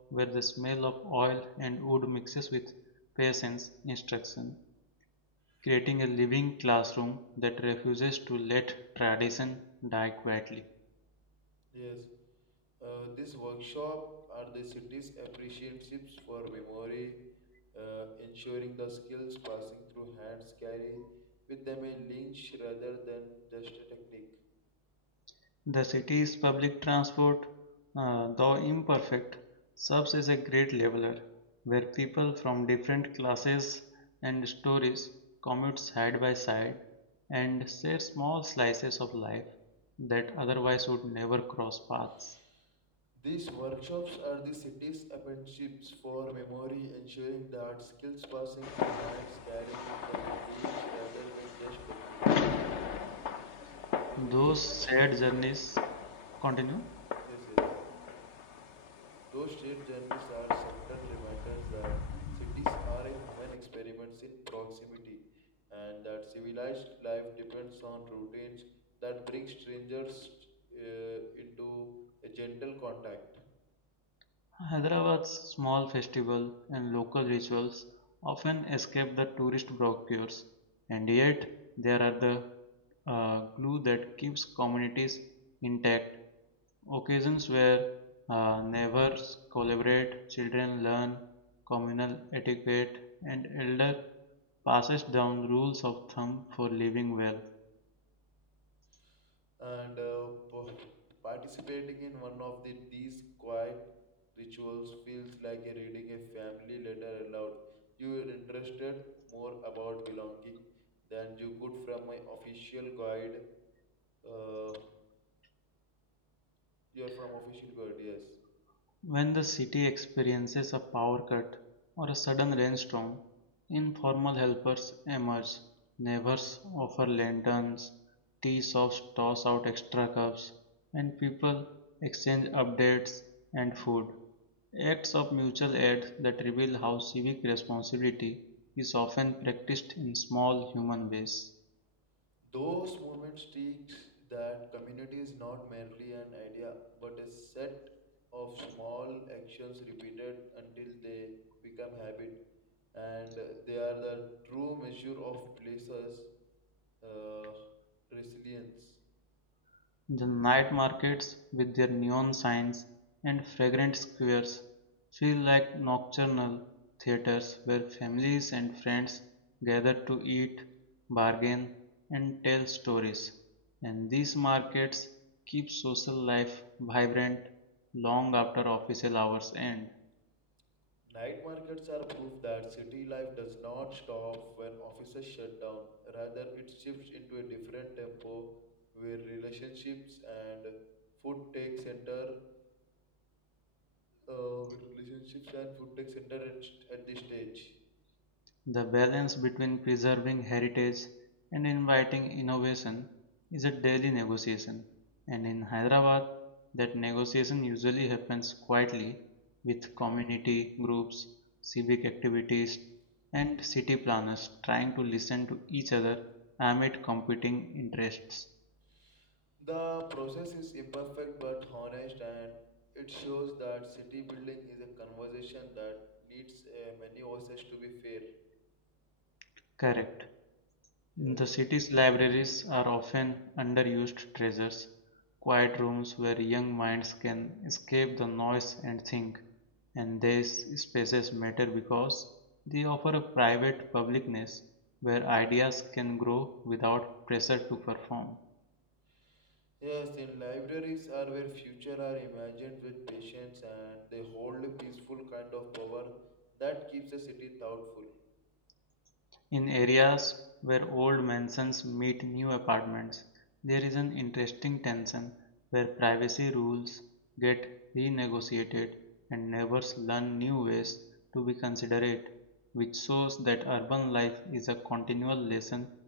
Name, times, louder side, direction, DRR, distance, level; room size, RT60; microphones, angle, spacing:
voice 1, 0.1-2.6 3.2-4.5 5.6-10.6 25.7-27.5 27.9-29.4 29.8-31.3 31.7-33.8 34.2-35.1 35.4-36.8 37.3-39.5 40.0-42.4 54.2-55.8 56.4-56.9 74.6-77.8 78.2-80.4 80.9-81.5 81.8-82.5 83.1-85.3 85.6-86.1 86.9-91.2 91.7-92.9 93.2-94.1 94.6-97.4 119.0-121.5 122.0-123.2 123.7-125.6 126.0-127.9 128.4-130.5 130.9-131.7 132.0-133.2 133.5-134.2 134.7-138.4 138.8-141.5 160.1-162.8 163.2-164.6 165.1-166.6 167.0-169.2 169.6-170.5 171.1-171.7 172.1-173.3 173.8-175.1 175.5-177.4 177.9-179.9 198.7-201.1 201.5-203.1 203.5-204.8 205.3-206.5 206.7-209.2 209.6-211.3 211.6-212.8 213.3-216.2 216.6-218.4 229.8-230.2 231.2-234.9 235.4-239.3 239.9-242.2 242.7-244.6 245.0-248.4 259.5-263.2 263.6-265.3 265.7-267.0 267.4-267.7 267.9-268.9 269.3-271.0 271.3-272.2 272.7-275.9, left 2 dB, 35° left, 9 dB, 0.4 m, -30 dB
voice 2, 11.7-12.0 12.8-14.0 14.3-17.1 17.7-21.0 21.5-24.2 42.2-42.4 43.2-51.8 52.1-52.2 54.1-54.4 54.8-54.9 55.3-55.4 57.2-57.6 59.3-61.9 62.6-65.2 65.7-68.6 69.0-70.3 70.7-71.9 72.2-73.2 99.6-100.9 101.2-103.8 104.4-107.5 108.0-109.0 109.3-110.6 111.1-113.4 114.2-114.8 116.9-118.3 142.5-147.7 148.3-151.3 151.6-152.3 152.9-156.2 157.0-157.6 158.1-158.9 181.1-188.4 188.9-190.7 191.2-192.4 194.3-197.7 219.0-219.1 219.6-222.5 223.0-226.0 226.2-228.2 231.2-231.4 249.8-256.1 256.6-258.1, right 2 dB, 35° right, 3 dB, 1.9 m, -42 dB
sound 1, 48.6-63.6, left 6 dB, 80° left, 1.2 m, -37 dB
18.0 x 12.0 x 3.8 m, 0.99 s
omnidirectional pair, 1.2 m